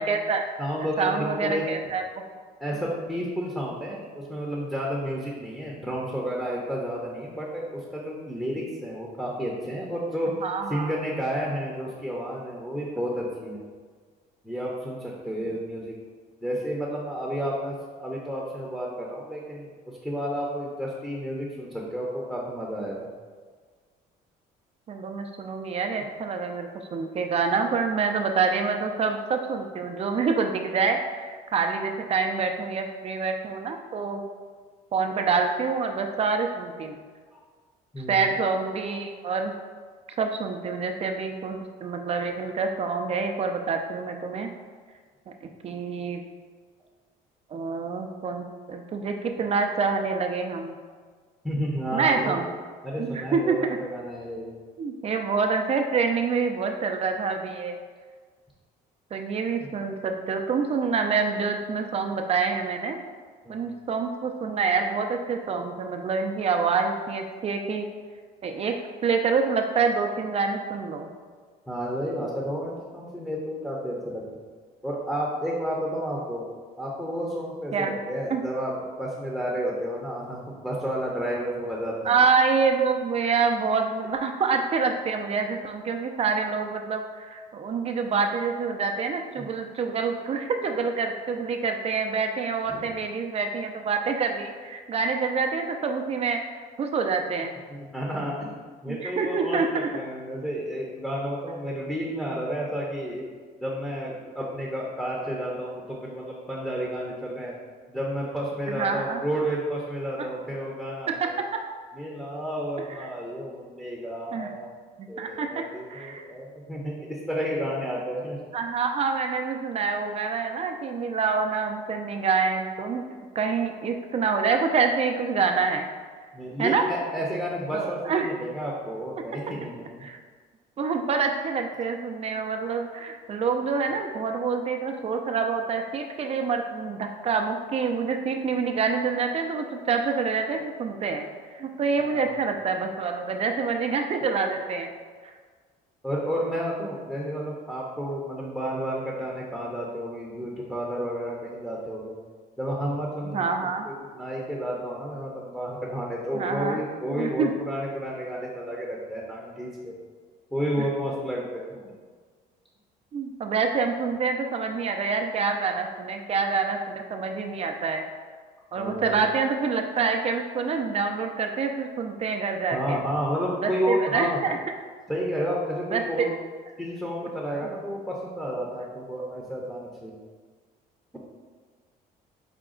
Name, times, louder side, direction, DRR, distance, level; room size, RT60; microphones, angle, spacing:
voice 1, 0.0-0.5 1.0-2.0 10.4-10.9 24.9-34.2 34.9-37.0 38.1-39.5 40.2-44.5 45.4-46.2 47.5-50.8 51.9-52.5 53.0-53.8 54.8-57.8 59.1-63.0 63.5-67.9 68.4-71.1 77.7-78.0 78.3-78.4 82.0-96.4 96.8-97.5 98.9-99.9 108.7-109.2 110.2-110.3 111.1-111.6 113.0-113.1 114.3-114.5 115.0-116.3 118.5-123.0 123.4-125.9 126.6-126.8 127.7-128.3 130.0-130.2 130.8-141.3 141.5-144.9 153.2-153.9 156.3-156.8 157.1-157.5 160.8-160.9 163.1-168.0 168.7-173.0 173.6-174.6 175.9-176.3, right 5 dB, 35° right, 5 dB, 0.4 m, -26 dB
voice 2, 0.6-1.6 2.6-10.3 10.7-13.7 14.4-15.9 16.4-23.1 37.3-37.4 37.9-38.3 51.4-52.4 52.8-54.6 59.6-59.7 63.4-63.8 71.7-74.3 74.8-76.5 76.8-82.1 89.4-89.5 92.7-92.9 97.7-98.5 98.8-103.2 103.6-107.5 107.9-111.4 111.9-114.7 115.1-118.4 126.3-130.0 142.0-142.3 146.0-152.1 152.6-153.5 153.8-160.0 160.5-161.7 168.7-169.1 172.7-174.4 175.1-176.3 176.8-180.1, equal, ahead, -4 dB, 0.6 m, -31 dB
5.0 x 2.2 x 3.7 m, 1.5 s
cardioid pair, 110°, 17 cm